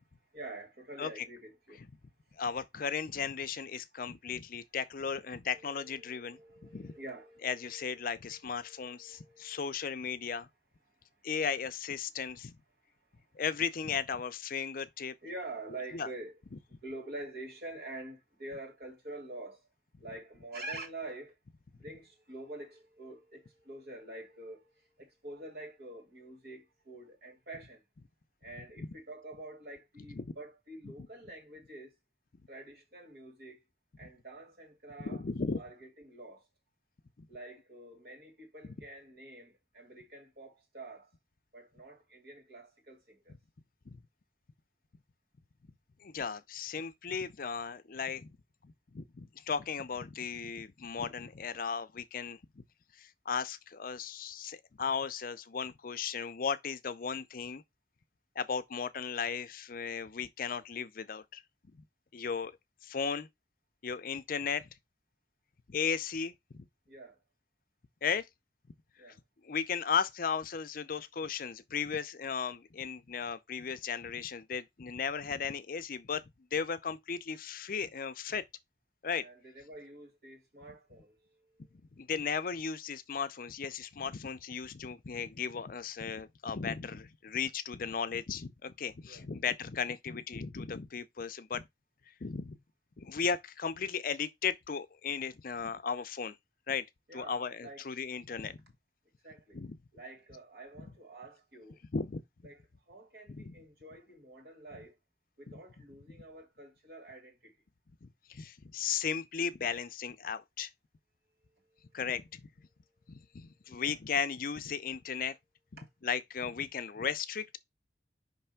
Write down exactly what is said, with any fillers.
Yeah, I totally Okay, agree with you. our current generation is completely techlo- uh, technology driven, Yeah, as you said, like smartphones, social media, AI assistants, everything at our fingertip. yeah, like Yeah. uh, globalization and there are cultural laws. Like modern life brings global expo- exposure, like uh, exposure, like uh, music, food, and fashion. And if we talk about like the but the local languages, traditional music, and dance and crafts are getting lost. Like uh, many people can name American pop stars, but not Indian classical singers. Yeah, simply uh, like talking about the modern era, we can ask us ourselves one question: what is the one thing about modern life uh, we cannot live without? Your phone, your internet, A C, Yeah, right? yeah, We can ask ourselves those questions. Previous um, in uh, previous generations, they never had any A C, but they were completely fi- uh, fit, right? and they never use the smartphones. They never used the smartphones. Yes, smartphones used to uh, give us uh, a better reach to the knowledge, okay, Yeah, better connectivity to the peoples, but we are completely addicted to in it, uh, our phone, right, to yeah, our uh, like through the internet. exactly. Like uh, I want to ask you, like how can we enjoy the modern life without losing our cultural identity? Simply balancing out, correct. We Yeah, can use the internet, like uh, we can restrict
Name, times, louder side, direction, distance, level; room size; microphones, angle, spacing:
voice 1, 0.3-1.8 5.5-9.8 15.2-16.4 16.8-19.6 20.0-21.3 21.8-24.7 25.0-27.8 28.4-31.9 32.5-33.6 34.0-35.2 35.5-36.4 37.3-41.1 41.5-43.3 66.9-67.2 69.0-69.2 79.1-81.2 89.0-89.3 97.1-97.9 99.2-99.6 99.9-101.8 102.4-102.6 102.9-104.9 105.4-107.5 113.7-113.9 115.8-115.9, right 2 dB, 60° right, 2.7 m, -47 dB
voice 2, 2.3-6.4 6.7-6.9 7.4-10.5 11.2-12.6 13.3-15.1 15.9-16.1 28.8-28.9 30.1-30.3 30.8-31.1 35.0-35.6 43.9-44.0 46.0-48.3 48.6-52.6 52.9-57.6 58.4-61.4 62.1-62.5 62.8-63.3 63.8-64.7 65.7-66.6 68.0-68.3 69.0-69.1 69.4-76.2 76.5-78.4 79.0-79.3 82.0-91.6 92.2-92.6 93.0-96.4 96.7-96.8 97.1-98.6 99.5-99.8 101.9-102.2 103.3-103.5 108.0-110.7 111.9-112.5 113.1-115.4 116.0-117.6, left 6 dB, 50° left, 0.5 m, -36 dB
5.4 x 3.4 x 5.6 m
head